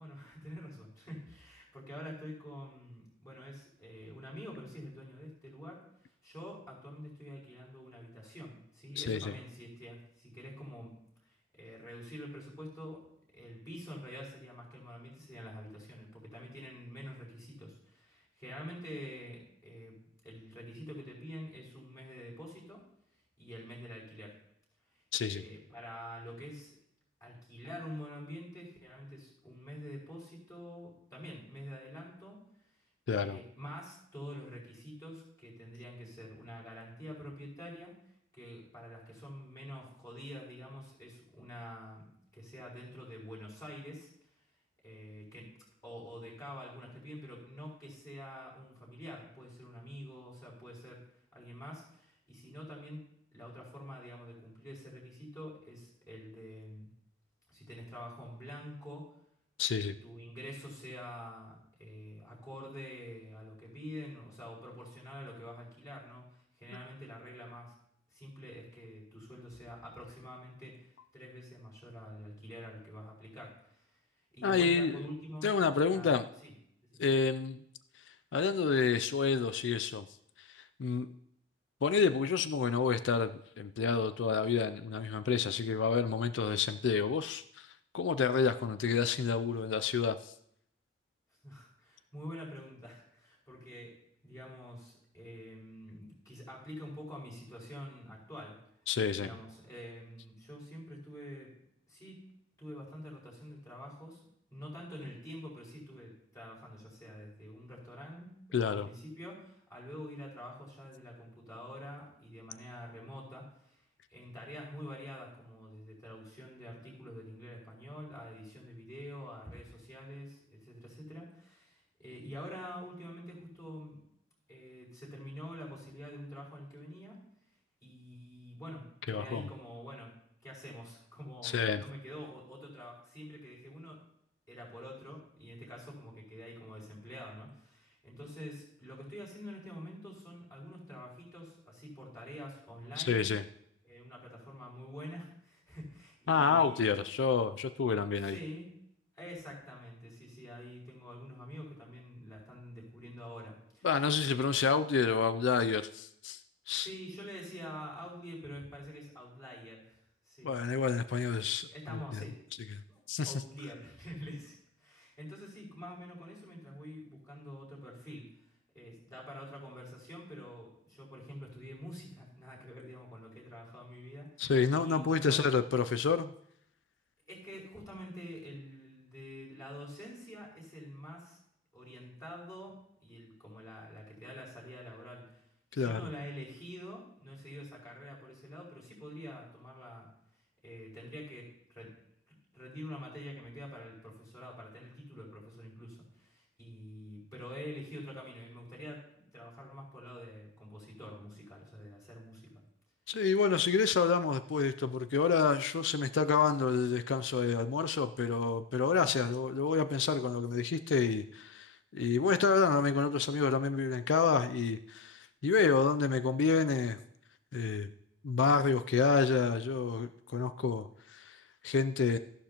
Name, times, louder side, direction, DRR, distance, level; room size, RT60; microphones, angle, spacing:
voice 1, 0.0-10.9 11.3-13.1 13.3-19.9 20.2-22.8 23.4-24.4 25.3-26.7 27.2-32.4 33.2-38.0 38.4-44.1 44.8-45.5 45.8-51.0 51.3-56.9 57.5-59.1 59.8-67.7 68.1-73.9 74.3-75.5 75.8-76.5 76.9-77.0 91.4-94.0 94.2-98.6 99.1-101.5 101.9-102.2 102.6-104.2 104.5-113.8 114.1-124.0 124.5-127.2 127.8-130.1 130.4-134.0 134.5-143.2 143.8-146.9 148.2-148.7 149.1-153.9 156.7-160.0 160.2-160.5 161.7-162.4 162.9-163.0 163.3-168.3 168.7-175.5 177.3-181.4 181.7-185.5 185.7-190.1 190.6-191.9 192.3-199.1 199.3-202.5, equal, 20° left, -5 dB, 5.2 m, -47 dB
voice 2, 9.0-9.3 25.1-25.4 33.1-33.4 59.6-59.9 74.4-75.0 75.4-76.2 77.0-77.6 78.3-80.0 80.4-81.1 81.8-87.7 87.9-90.3 98.9-99.3 108.5-108.9 129.1-129.5 131.4-131.8 143.0-143.4 146.3-148.4 153.8-156.4 156.7-156.9 160.4-162.2 162.7-162.8 163.1-163.3 174.4-176.3 185.7-186.0 203.1-217.0 217.5-217.9 218.2-222.2, left 5 dB, 90° left, 12 dB, 0.4 m, -29 dB
14.0 x 11.5 x 2.9 m, 0.72 s
head